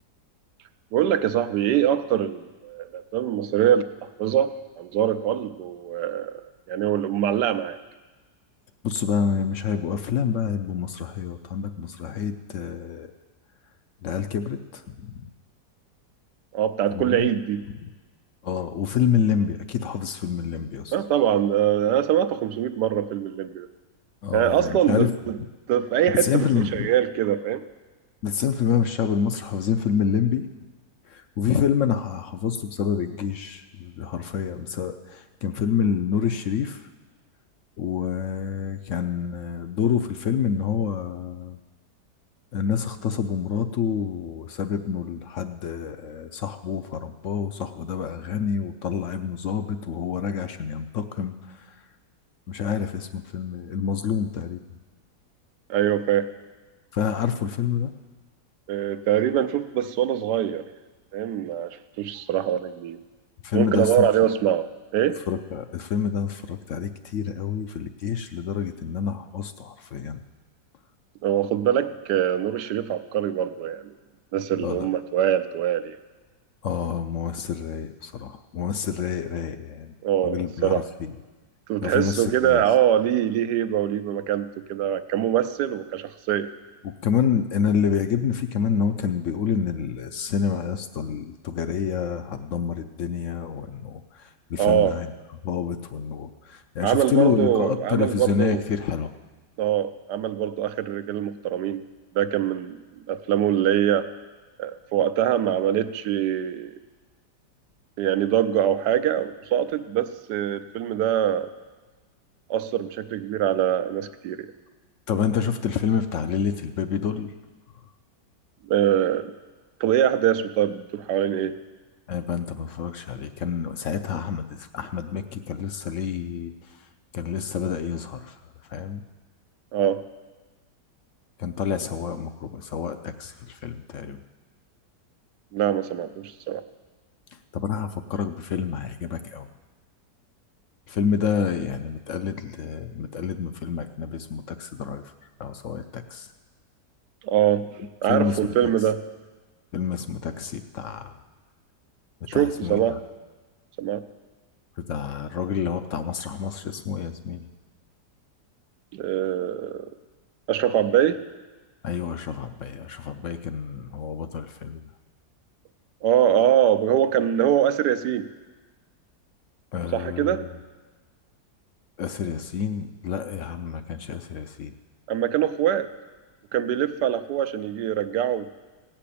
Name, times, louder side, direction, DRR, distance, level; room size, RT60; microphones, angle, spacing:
voice 1, 0.9-7.8 16.5-17.6 20.9-23.7 24.3-25.4 25.7-27.6 55.7-56.3 58.7-60.6 61.1-63.0 63.5-64.7 64.9-65.2 71.2-73.9 74.3-76.0 80.0-80.9 81.7-86.5 94.6-95.0 96.8-98.6 99.6-101.8 102.1-104.1 104.6-106.7 108.0-111.5 112.5-114.5 118.6-119.3 119.8-121.6 129.7-130.0 135.5-136.6 147.2-147.7 148.0-149.0 152.3-153.0 153.8-154.1 158.9-159.9 160.5-161.2 166.0-168.3 169.9-170.5 175.1-175.9 176.5-178.5, right 10 dB, 85° right, 12 dB, 1.2 m, -23 dB
voice 2, 8.8-13.1 14.0-15.3 16.9-17.3 17.8-17.9 18.4-20.9 24.2-25.1 26.1-26.9 28.2-30.5 31.1-36.9 37.8-41.6 42.5-51.7 52.5-54.6 56.9-57.9 63.4-64.0 65.3-70.2 74.6-74.9 76.6-79.9 80.2-81.1 81.8-82.6 86.8-95.1 95.4-99.1 115.1-117.3 122.1-126.8 127.1-128.4 128.7-129.0 131.4-134.2 137.5-139.5 140.9-145.1 145.4-146.3 148.1-148.4 149.7-151.2 152.3-153.0 154.8-157.5 161.8-164.9 169.7-170.5 172.0-174.8, left 7 dB, 65° left, 9 dB, 0.8 m, -28 dB
17.0 x 5.9 x 8.4 m, 1.3 s
omnidirectional pair, 1.8 m